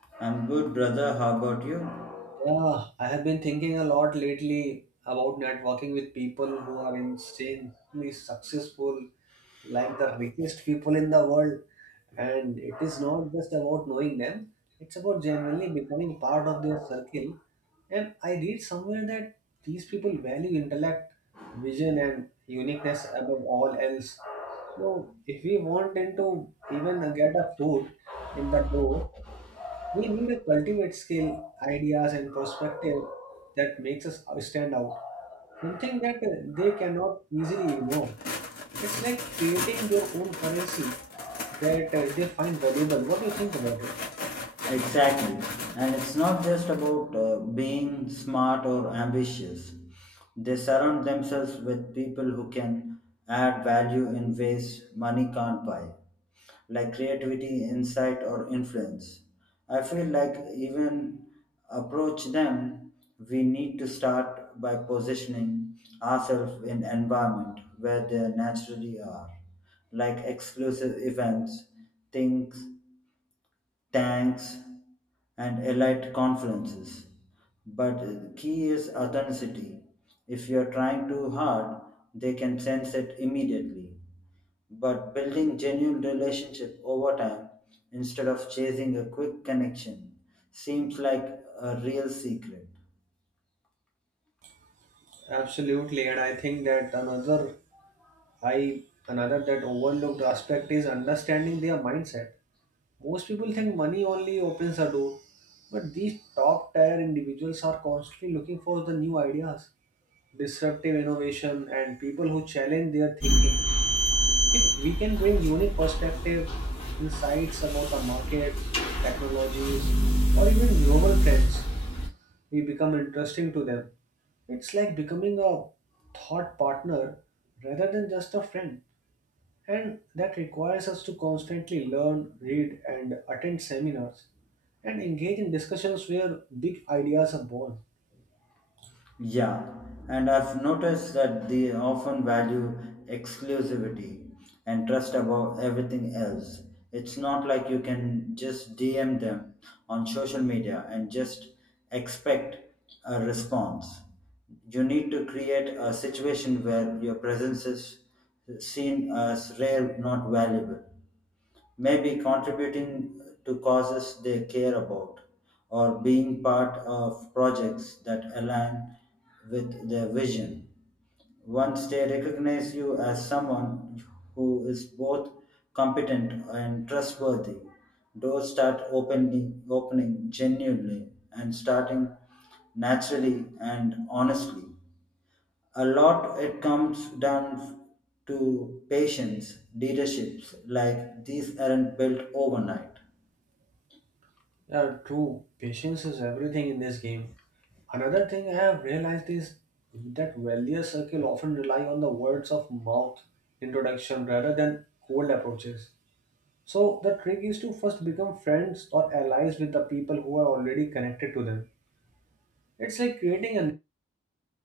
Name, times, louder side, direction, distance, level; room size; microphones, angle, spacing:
voice 1, 0.1-2.5 6.4-7.3 9.8-10.0 12.7-13.1 16.3-16.8 21.4-21.7 22.7-23.1 24.2-25.0 26.6-27.0 28.1-28.6 29.5-30.0 31.2-31.4 32.3-33.2 34.8-35.9 36.6-36.7 37.4-37.9 41.1-41.6 44.7-49.9 50.4-53.0 53.3-56.0 56.7-59.2 59.7-61.2 61.7-62.9 63.3-69.3 69.9-71.9 72.1-72.8 73.9-74.8 75.4-77.0 77.7-79.9 80.3-83.9 84.7-87.5 87.9-90.2 90.6-92.7 139.2-144.4 144.7-151.5 151.9-152.7 153.0-154.0 154.7-157.9 158.5-160.9 161.8-165.2 165.7-168.9 169.4-170.7 171.4-174.1 174.4-175.4 175.7-177.7 178.1-182.2 182.7-184.7 185.7-187.8 188.3-192.9, left 1 dB, 5° left, 0.7 m, -29 dB
voice 2, 2.4-9.1 9.6-14.5 14.9-17.3 17.9-19.3 19.7-21.1 21.5-24.2 24.8-27.9 28.3-29.1 29.9-33.1 33.6-34.9 35.6-38.2 38.8-41.0 41.6-43.9 95.2-97.6 98.4-102.3 103.0-105.2 105.7-109.7 110.3-113.6 114.5-116.5 117.0-118.7 119.0-119.9 120.3-121.7 122.5-123.9 124.5-125.7 126.1-127.2 127.6-128.8 129.7-134.1 134.8-137.8 194.7-197.3 197.9-199.5 199.9-203.1 203.6-204.8 205.1-205.9 206.7-211.6 212.8-213.7, right 4 dB, 40° right, 0.4 m, -28 dB
sound 1, 37.6-46.9, left 3 dB, 45° left, 0.7 m, -36 dB
sound 2, 113.2-122.1, equal, 30° left, 1.0 m, -25 dB
2.9 x 2.1 x 2.9 m
head